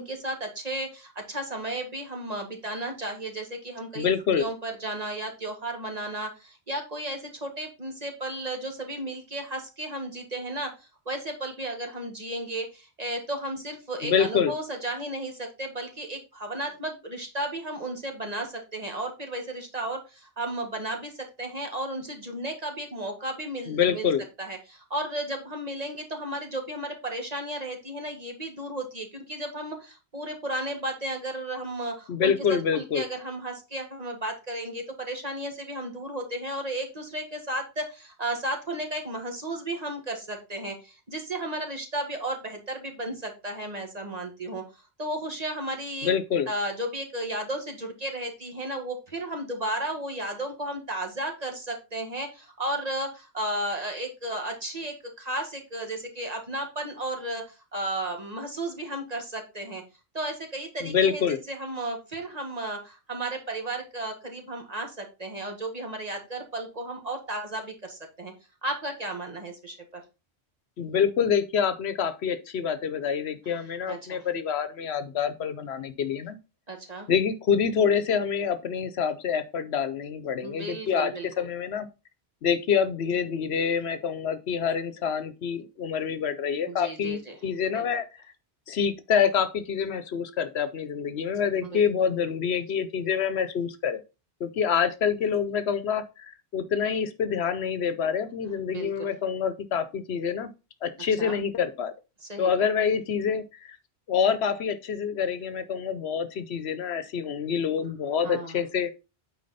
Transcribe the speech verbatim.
उनके साथ अच्छे अच्छा समय भी हम बिताना चाहिए, जैसे कि हम कहीं बिल्कुल। छुट्टियों पर जाना या त्योहार मनाना या कोई ऐसे छोटे उम, से पल जो सभी मिलके हँस के हम जीते हैं ना, वैसे पल भी अगर हम जिएँगे ए, तो हम सिर्फ़ एक बिल्कुल। अनुभव सजा ही नहीं सकते बल्कि एक भावनात्मक रिश्ता भी हम उनसे बना सकते हैं और फिर वैसे रिश्ता और हम बना भी सकते हैं और उनसे जुड़ने का भी एक मौका भी मिल मिल बिल्कुल। सकता है। और जब हम मिलेंगे तो हमारी जो भी हमारी परेशानियाँ रहती हैं ना, ये भी दूर होती है क्योंकि जब हम पूरे पुराने बातें अगर हम उनके साथ बिल्कुल, खुल के बिल्कुल। अगर हम हँस के हम बात करेंगे तो परेशानियों से भी हम दूर होते हैं और एक-दूसरे के साथ अ, साथ होने का एक महसूस भी हम कर सकते हैं, जिससे हमारा रिश्ता भी और बेहतर भी बन सकता है, मैं ऐसा मानती हूँ। तो वो खुशियाँ हमारी बिल्कुल। अ, जो भी एक यादों से जुड़ के रहती है ना, वो फिर हम दोबारा वो यादों को हम ताज़ा कर सकते हैं और अ, एक अच्छी एक ख़ास एक जैसे कि अपनापन और अ, महसूस भी हम कर सकते हैं। तो ऐसे कई तरीके हैं बिल्कुल। जिससे हम फिर हम हमारे परिवार क करीब हम आ सकते हैं और जो भी हमारे यादगार पल को हम और ताज़ा भी कर सकते हैं। आपका क्या मानना है इस विषय पर? बिल्कुल, देखिए आपने काफ़ी अच्छी बातें बताई। देखिए हमें ना अपने अच्छा। परिवार में यादगार पल बनाने के लिए ना, अच्छा। देखिए खुद ही थोड़े से हमें अपने हिसाब से एफ़र्ट डालने ही पड़ेंगे क्योंकि बिल्कुल, आज के बिल्कुल। समय में ना देखिए अब धीरे-धीरे मैं कहूँगा कि हर इंसान की उम्र भी बढ़ रही है। जी, काफ़ी जी, जी। चीज़ें ना वह सीखता है, काफ़ी चीज़ें महसूस करता है अपनी ज़िंदगी में। वह देखिए बहुत बिल्कुल। ज़रूरी है कि ये चीज़ें वह महसूस करे, क्योंकि आजकल के लोग मैं कहूँगा उतना ही इस पे ध्यान नहीं दे पा रहे। अपनी ज़िंदगी में बिल्कुल। मैं कहूँगा कि काफ़ी चीज़ें ना अच्छे से अच्छा। नहीं कर पा रहे। तो सही अगर बात। वह ये चीज़ें और काफ़ी अच्छे से करेंगे मैं कहूँगा बहुत सी चीज़ें ना ऐसी होंगी, लोग बहुत अच्छे हाँ। से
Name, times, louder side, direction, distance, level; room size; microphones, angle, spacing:
voice 1, 0.0-4.1 4.4-24.1 24.4-32.3 32.7-44.6 45.0-46.1 46.5-59.8 60.1-61.2 61.5-68.3 68.6-70.0 73.5-74.2 76.7-77.1 80.4-81.5 86.7-87.4 87.7-88.0 91.6-91.9 98.7-99.1 101.2-101.4 102.2-102.7 108.2-108.6, right 1 dB, 35° right, 1.8 m, -34 dB
voice 2, 3.9-4.4 14.0-14.5 23.7-24.2 32.1-33.0 46.0-46.5 60.8-61.4 70.8-76.4 77.1-81.9 82.4-88.0 88.7-94.0 94.4-100.5 100.8-101.9 102.4-103.8 104.1-108.9, left 7 dB, 75° left, 1.0 m, -26 dB
8.4 x 4.7 x 4.1 m
omnidirectional pair, 1.1 m